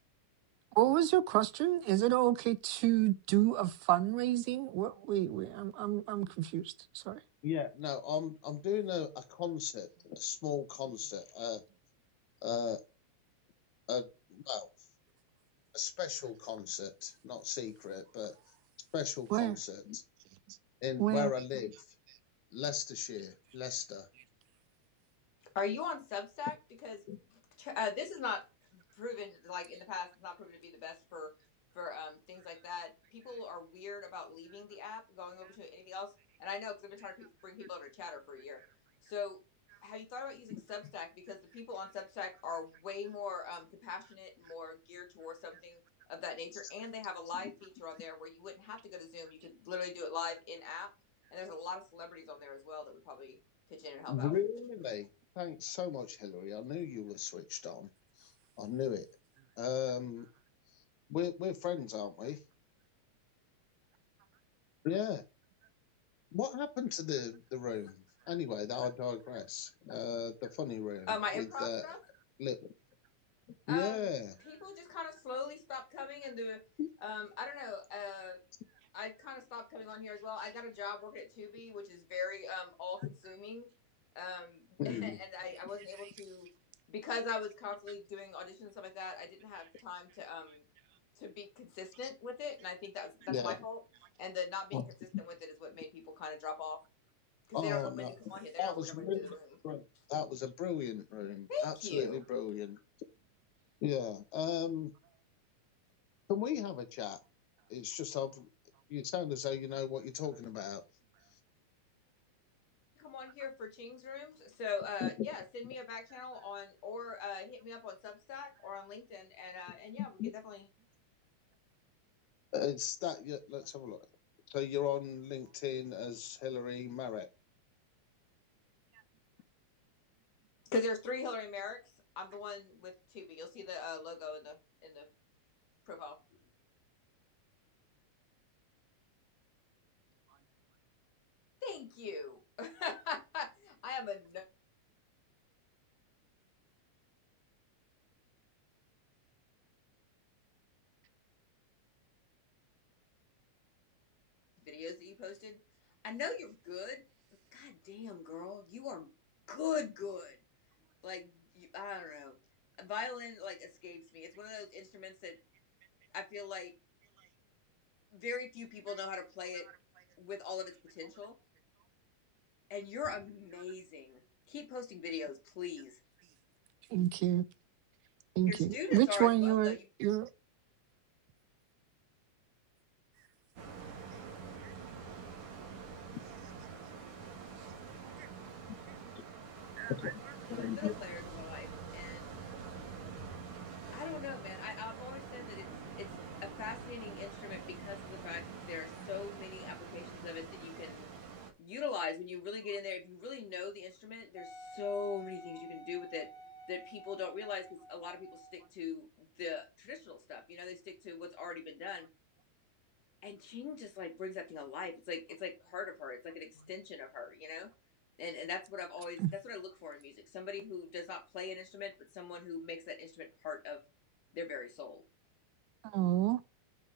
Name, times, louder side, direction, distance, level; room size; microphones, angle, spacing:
voice 1, 0.8-7.2 19.3-19.6 21.0-21.3 176.9-177.4 178.4-180.3 184.6-184.7 188.2-188.3 189.8-190.4 219.2-219.3 225.8-226.4, right 15 dB, 85° right, 2.0 m, -30 dB
voice 2, 7.4-11.6 12.4-12.8 13.9-14.7 15.7-18.4 18.9-20.0 20.8-21.7 22.5-24.1 27.1-27.2 40.5-40.6 54.1-55.1 55.4-57.9 58.2-58.3 58.6-59.1 59.6-60.3 61.1-62.4 64.8-65.2 66.3-71.8 72.4-72.6 73.7-74.3 76.8-76.9 84.8-85.2 93.3-93.6 94.7-94.8 95.1-95.2 97.5-98.1 98.6-99.4 99.6-99.8 100.1-102.8 103.8-104.9 106.3-107.2 107.7-108.5 108.9-110.8 115.0-115.3 120.0-120.3 122.5-124.0 124.5-127.3 190.0-190.1 190.5-191.1, left 10 dB, 80° left, 2.2 m, -37 dB
voice 3, 25.6-26.6 26.8-27.0 27.3-28.4 29.0-31.3 31.8-36.1 36.4-38.6 39.1-39.4 39.8-45.8 46.1-50.9 51.3-53.4 53.7-54.3 71.1-72.0 73.7-74.1 74.5-76.6 77.0-78.4 78.9-83.7 84.2-86.5 86.9-90.6 91.2-93.8 94.2-94.8 95.2-96.8 97.5-99.5 101.5-102.2 113.0-120.7 130.7-131.8 132.2-134.6 134.8-135.1 135.9-136.2 141.6-144.5 154.7-155.6 156.0-157.0 157.5-159.1 159.5-160.4 161.0-162.4 162.8-165.3 166.1-166.7 168.1-169.7 170.2-171.3 172.7-174.2 174.5-175.9 178.5-179.8 190.8-192.4 193.9-195.7 196.0-196.1 196.4-201.1 201.6-206.3 206.7-209.1 209.4-212.1 213.2-217.7 218.2-223.8 224.3-225.0, left 6 dB, 65° left, 2.1 m, -42 dB
sound 1, 183.6-201.5, right 5 dB, 55° right, 1.9 m, -46 dB
Wind instrument woodwind instrument, 204.4-208.7 209.3-209.4, equal, 50° left, 1.6 m, -51 dB
7.8 x 4.6 x 3.6 m
omnidirectional pair, 3.4 m